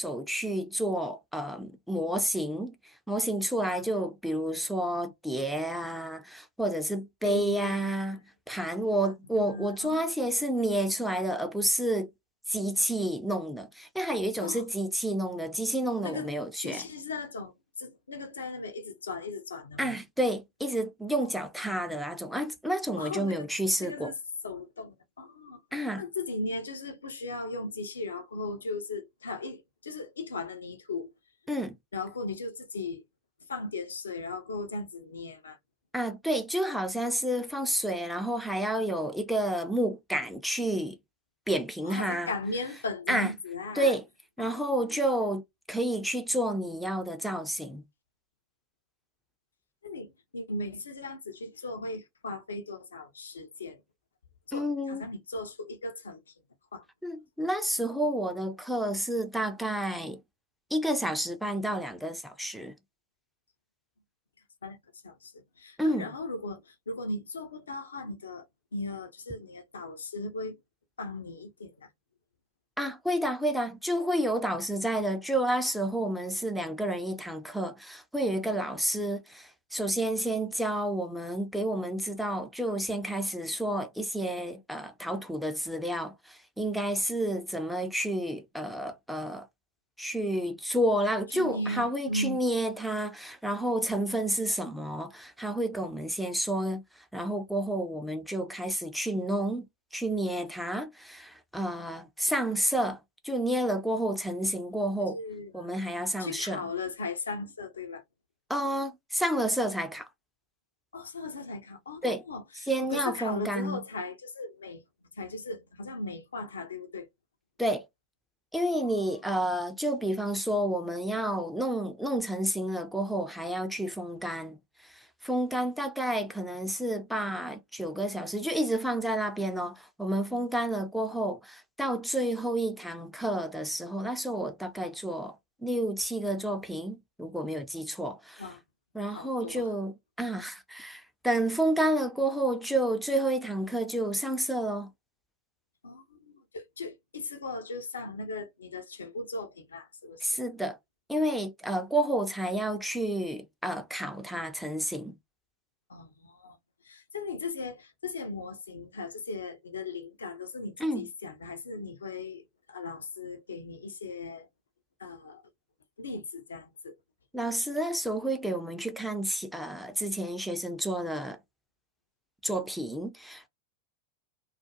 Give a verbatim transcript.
手去做呃模型，模型出来就比如说碟啊，或者是杯啊、盘，我我我做那些是捏出来的，而不是机器弄的。因为还有一种是机器弄的，机器弄的我没有学。其实是那种是那个在那边一直转一直转的啊，对，一直用脚踏的那种啊，那种我就没有去试过。手动的哦啊，自己捏就是不需要用机器，然后过后就是它有一就是一团的泥土，嗯，然后过后你就自己放点水，然后过后这样子捏嘛。啊，对，就好像是放水，然后还要有一个木杆去扁平它擀面粉这样子啊，对，然后就可以去做你要的造型。那你你每次这样子去做会花费多少时间？做好像你做出一个成品的话，嗯，那时候我的课是大概一个小时半到两个小时。三个小时。嗯，然后如果如果你做不到的话，你的你的就是你的导师会不会帮你一点呢？啊，会的，会的，就会有导师在的。就那时候我们是两个人一堂课，会有一个老师，首先先教我们，给我们知道，就先开始说一些呃陶土的资料，应该是怎么去呃呃去做啦，就他会去捏它，然后成分是什么，他会跟我们先说，然后过后我们就开始去弄，去捏它。呃，上色就捏了过后，成型过后，我们还要上色。烤了才上色，对吧？呃，上了色才烤。哦，上了色才烤。哦，对，先要风干。之后才就是美，才就是好像美化它，对不对？对，因为你呃，就比方说我们要弄弄成型了过后，还要去风干。风干大概可能是八九个小时，就一直放在那边哦。我们风干了过后，到最后一堂课的时候，那时候我大概做六七个作品，如果没有记错。然后就啊，等风干了过后，就最后一堂课就上色咯。哦，就就一次过就上那个你的全部作品啦，是不是？是的。因为呃过后才要去呃烤它成型。哦，就你这些这些模型还有这些你的灵感都是你自己想的，嗯、还是你会呃老师给你一些呃例子这样子？老师那时候会给我们去看其呃之前学生做的作品。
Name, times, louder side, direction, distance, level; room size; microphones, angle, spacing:
voice 1, 0.0-2.8 3.1-8.2 8.5-12.1 12.5-16.8 19.8-24.1 25.7-26.0 31.5-31.7 35.9-41.0 41.5-42.3 43.1-43.3 43.8-44.0 44.4-45.4 45.7-47.8 54.5-55.0 57.0-60.2 60.7-62.7 65.8-66.1 72.8-89.5 90.0-96.8 97.1-99.7 99.9-103.0 103.2-105.2 105.5-106.6 108.5-110.1 112.0-112.2 112.7-113.8 117.6-117.9 118.5-135.4 135.6-138.5 138.9-144.9 150.2-150.8 151.1-155.1 160.8-161.1 167.3-171.4 172.4-173.5, right 1 dB, ahead, 0.4 m, -30 dB
voice 2, 7.2-8.1 9.0-10.1 14.4-14.6 16.0-16.3 16.6-19.9 23.0-23.5 23.8-24.2 24.4-25.6 26.0-31.1 31.9-33.0 33.5-35.6 41.8-44.0 44.4-45.1 49.8-53.8 54.5-56.2 56.7-56.8 64.6-64.8 65.0-68.4 68.7-70.6 71.0-71.9 91.3-92.4 105.0-105.8 106.2-108.0 110.9-114.8 115.1-117.1 118.7-118.8 138.4-138.6 139.1-139.7 145.8-150.3 155.9-156.6 156.8-164.5 165.0-165.4 166.0-167.0, left 3 dB, 70° left, 0.5 m, -37 dB
2.3 x 2.1 x 2.7 m
figure-of-eight pair, 90°, 0 cm